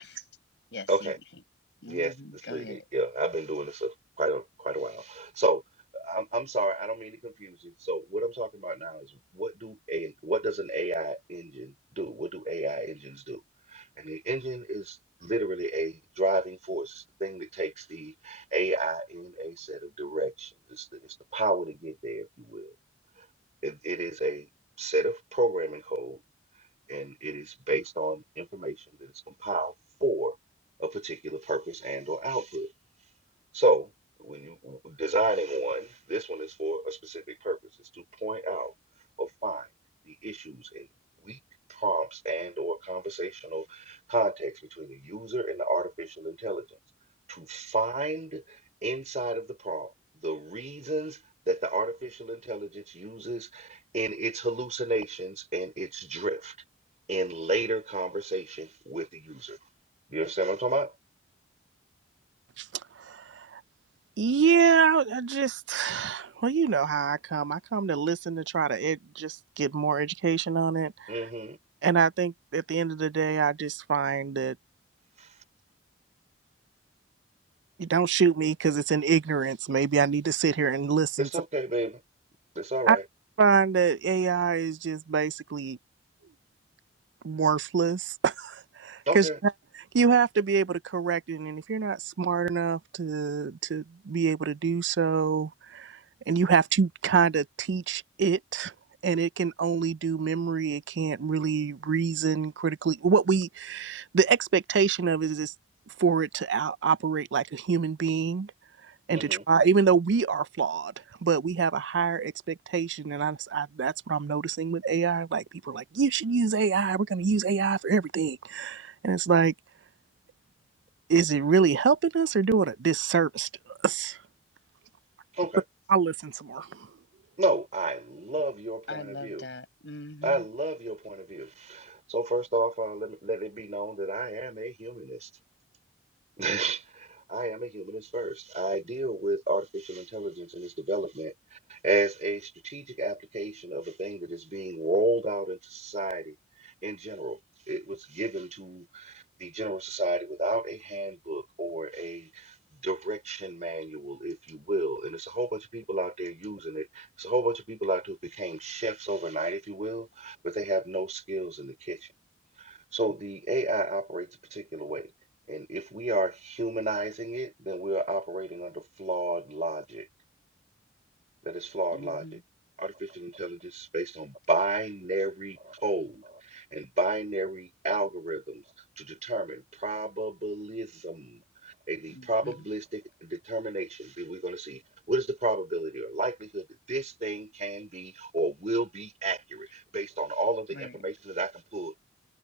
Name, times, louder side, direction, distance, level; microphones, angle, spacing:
voice 1, 0.7-1.1 1.8-2.8 128.9-130.4 171.9-172.4 182.1-182.6 190.7-191.0, left 2 dB, 80° left, 5.4 m, -41 dB
voice 2, 2.5-5.6 5.9-13.4 13.7-21.0 21.3-22.7 23.6-24.5 24.8-26.2 26.9-29.7 30.0-30.4 30.8-32.7 33.5-33.9 34.2-37.6 37.9-38.7 39.2-39.7 40.0-40.9 41.2-41.4 41.7-46.7 47.3-49.9 50.2-51.2 51.5-56.6 57.1-59.6 60.1-60.9 71.1-71.6 75.2-75.3 81.2-82.0 82.5-83.0 89.1-89.4 109.1-109.4 125.3-125.6 127.4-129.4 130.2-135.3 136.4-147.4 147.7-152.5 152.8-162.1 162.6-165.1 165.5-170.1 171.4-172.2 172.8-178.6 179.0-184.8 185.1-192.0, right 2 dB, 40° right, 4.6 m, -31 dB
voice 3, 63.0-63.6 64.2-71.1 71.8-74.6 77.8-81.3 82.9-83.0 83.4-85.8 87.2-89.5 89.9-96.0 96.3-98.7 99.0-105.5 106.0-108.5 109.1-110.9 111.2-119.5 121.1-123.5 123.8-124.2 125.9-126.9, right 6 dB, 90° right, 0.5 m, -25 dB
head